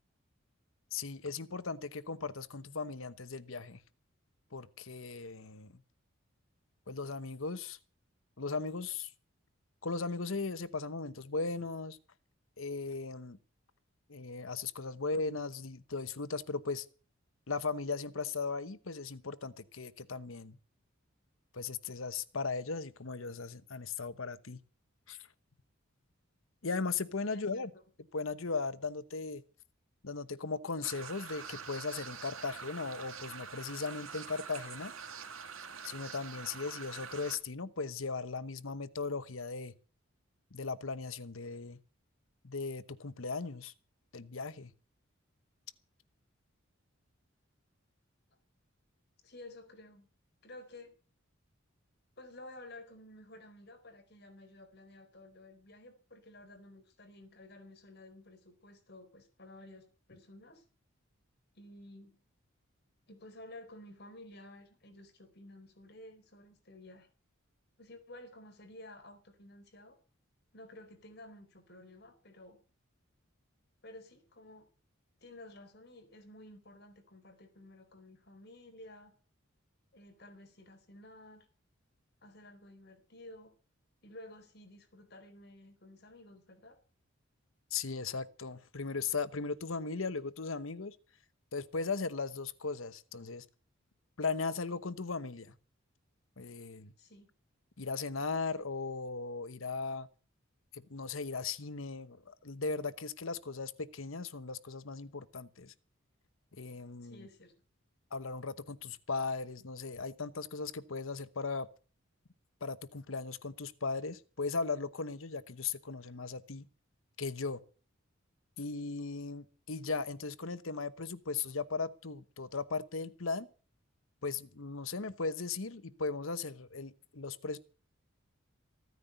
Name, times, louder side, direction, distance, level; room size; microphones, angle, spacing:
voice 1, 0.9-3.8 4.5-5.7 6.9-7.8 8.4-9.1 9.8-12.0 12.6-13.4 14.1-16.9 17.5-20.6 21.5-24.6 25.1-25.2 26.6-27.7 28.1-29.4 30.0-34.9 35.8-39.7 40.5-41.8 42.4-43.7 44.1-44.7 87.7-91.0 91.5-93.4 94.2-95.5 96.4-96.9 97.8-100.1 100.7-105.7 106.5-107.3 108.1-111.7 112.6-116.6 117.2-117.6 118.6-123.5 124.2-127.6, left 4 dB, 75° left, 1.1 m, -37 dB
voice 2, 27.2-27.7 49.2-50.1 50.4-51.0 52.2-60.6 61.5-62.2 63.1-67.1 67.8-70.0 70.5-72.6 73.8-74.7 75.2-79.1 79.9-81.5 82.2-83.6 84.0-86.8 97.0-97.3 107.0-107.5, left 1 dB, 50° left, 4.4 m, -53 dB
sound 1, 30.8-37.4, right 6 dB, 80° right, 2.2 m, -46 dB
15.0 x 9.6 x 8.1 m
head